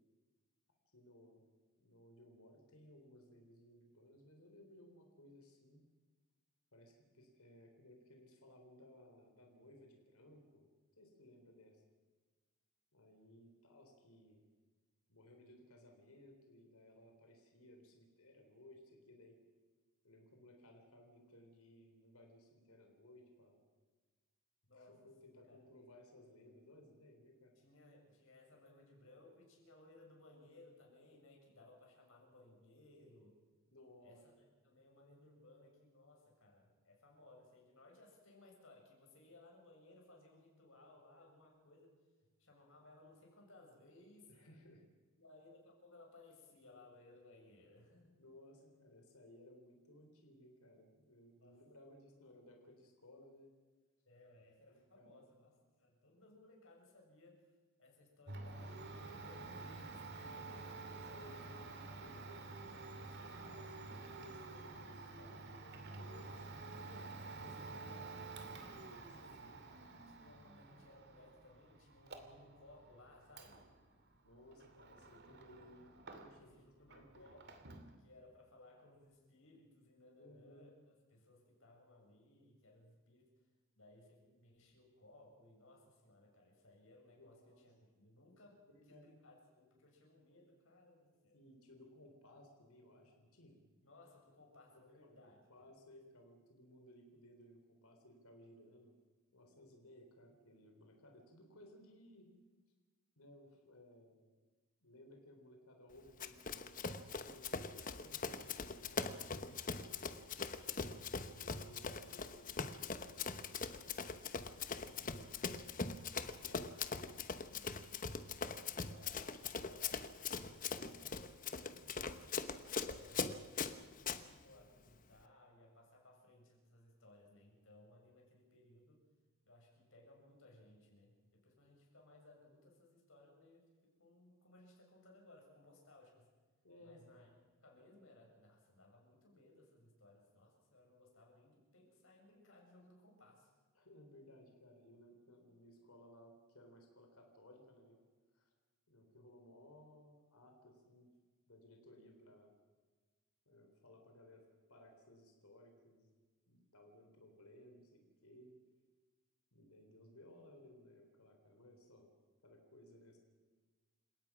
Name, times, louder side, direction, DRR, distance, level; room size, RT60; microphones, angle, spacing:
voice 1, 0.9-1.4 1.8-5.8 6.7-10.7 11.0-11.8 12.9-14.4 15.1-19.4 20.0-23.6 24.8-27.5 33.7-34.3 44.3-44.8 48.2-53.5 54.6-55.2 60.3-68.4 68.8-69.9 74.2-77.3 80.1-80.8 87.2-87.7 88.7-89.1 91.3-93.6 94.7-99.0 99.3-102.3 103.2-104.3 104.8-110.4 111.3-114.2 114.8-115.5 116.2-117.2 136.6-137.0 143.7-148.0 148.3-148.5 148.9-151.1 151.5-152.5 153.5-156.1 156.5-158.6 159.5-162.1 162.4-163.2, left 1 dB, 80° left, 3 dB, 4.0 m, -61 dB
voice 2, 24.7-25.6 27.6-33.4 34.0-42.0 42.4-44.3 45.2-48.2 51.4-51.6 54.1-57.5 57.8-60.9 61.3-61.6 63.3-63.5 69.4-69.6 70.1-73.6 76.4-77.6 78.0-80.7 81.1-83.4 83.8-91.4 93.8-95.4 110.8-111.2 116.5-118.1 118.4-122.3 122.7-129.0 129.4-136.3 136.8-137.3 137.6-143.5, left 2 dB, 65° left, 0 dB, 7.6 m, -63 dB
Domestic sounds home sounds, 58.3-76.6 76.9-77.9, right 3 dB, 50° right, 2.5 m, -50 dB
Run, 106.2-124.2, left 5 dB, 35° left, 1.1 m, -42 dB
29.5 x 17.5 x 6.2 m, 1.3 s
head